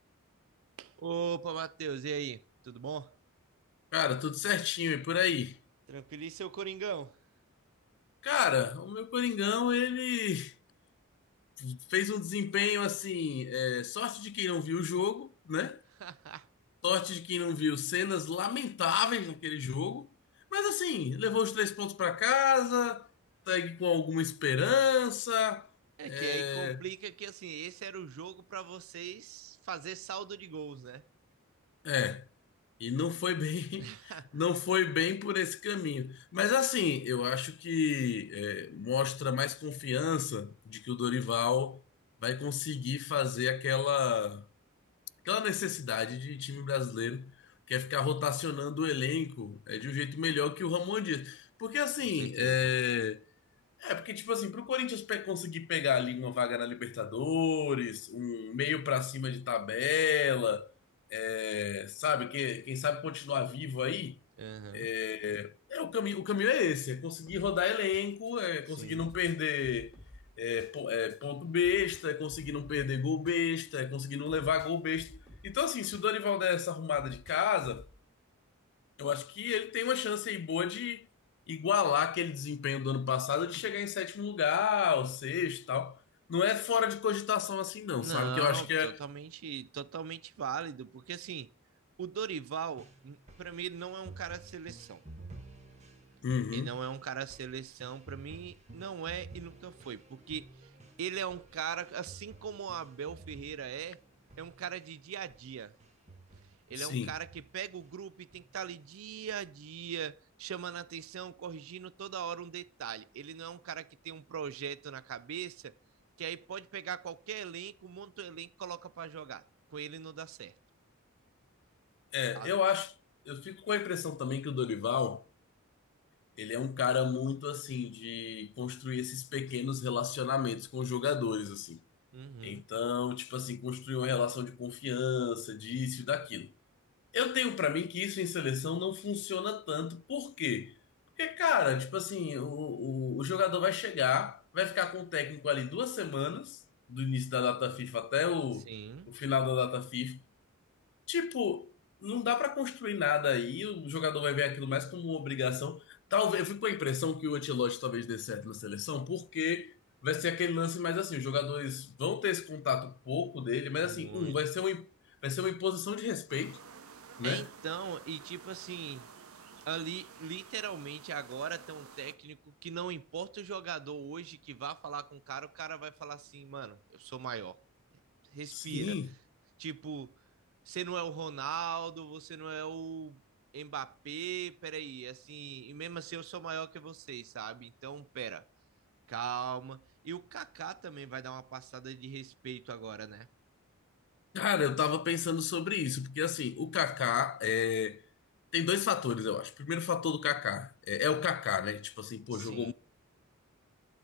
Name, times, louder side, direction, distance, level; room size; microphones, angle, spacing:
voice 1, 0.8-3.1 5.9-7.2 16.0-16.5 26.0-31.0 33.8-34.3 52.0-52.7 64.4-64.9 68.7-69.1 88.0-91.5 92.0-95.0 96.5-100.7 101.0-104.0 104.4-105.8 106.7-115.7 116.2-119.4 119.7-120.5 122.3-122.5 132.1-132.6 148.7-149.1 163.8-164.4 167.2-169.1 169.7-177.6 178.3-179.0 179.6-180.1 180.7-183.2 183.5-188.4 189.1-193.3 202.3-202.7, right 8 dB, 70° right, 0.4 m, -40 dB
voice 2, 3.9-5.6 8.2-10.5 11.6-15.8 16.8-20.1 20.5-23.1 23.5-25.7 26.1-26.8 31.8-32.3 32.8-33.9 34.3-41.8 42.2-44.5 45.3-47.3 47.7-53.2 53.8-60.7 61.1-64.2 64.7-70.0 70.4-75.2 75.4-77.9 79.0-81.1 81.5-86.0 86.3-89.0 96.2-96.8 106.8-107.1 122.1-122.9 123.3-125.2 126.4-131.8 132.4-136.5 137.1-140.7 141.2-146.6 146.9-148.7 149.1-150.2 151.1-151.7 152.0-155.8 156.1-159.7 160.0-164.9 165.2-166.6 167.2-167.5 178.5-179.1 194.3-198.0 198.5-202.7, left 8 dB, 55° left, 0.3 m, -31 dB
sound 1, 67.3-76.5 76.9-78.0, equal, 5° right, 2.5 m, -54 dB
sound 2, 92.7-104.9 105.3-105.5 105.8-107.9 108.3-108.9 109.3-109.4, right 2 dB, 30° right, 1.2 m, -53 dB
sound 3, 166.3-172.1, right 6 dB, 90° right, 0.8 m, -52 dB
11.5 x 4.1 x 4.8 m
head